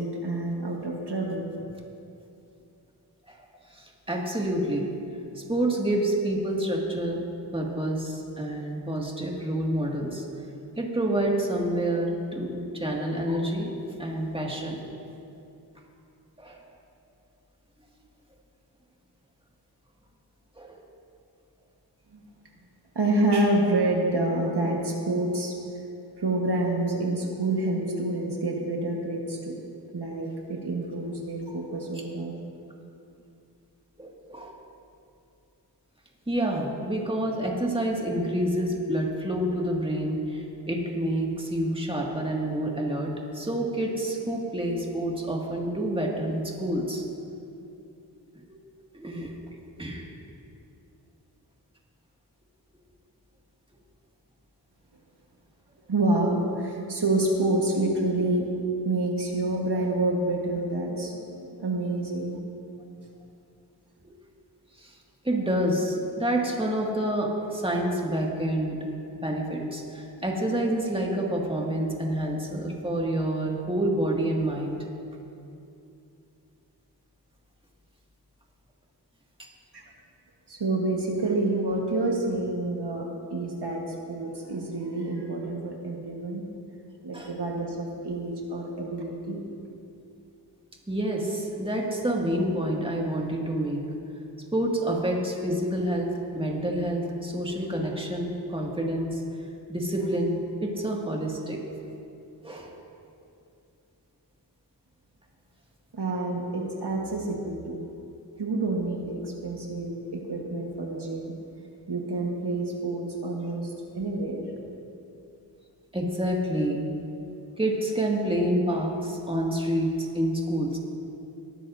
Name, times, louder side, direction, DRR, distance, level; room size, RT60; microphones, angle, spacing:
voice 1, 0.0-1.4 22.1-22.2 22.9-25.6 26.2-29.5 29.9-32.4 55.9-58.5 58.8-62.4 79.7-79.8 80.5-83.8 84.1-86.4 87.0-89.4 105.9-107.8 108.4-111.3 111.9-114.4, right 2 dB, 70° right, 0 dB, 1.4 m, -28 dB
voice 2, 3.7-4.9 5.4-7.2 7.5-10.2 10.8-13.7 14.0-14.8 16.4-16.6 20.6-20.8 34.0-34.5 36.3-47.0 48.9-49.3 49.8-50.1 64.0-64.1 64.8-65.0 65.2-68.8 69.2-74.8 87.1-87.3 90.9-93.8 94.5-99.2 99.7-101.6 102.4-102.7 115.9-116.8 117.6-120.8, right 1 dB, 15° right, -1 dB, 1.9 m, -28 dB
19.0 x 10.0 x 2.6 m, 2.6 s
cardioid pair, 40°, 42 cm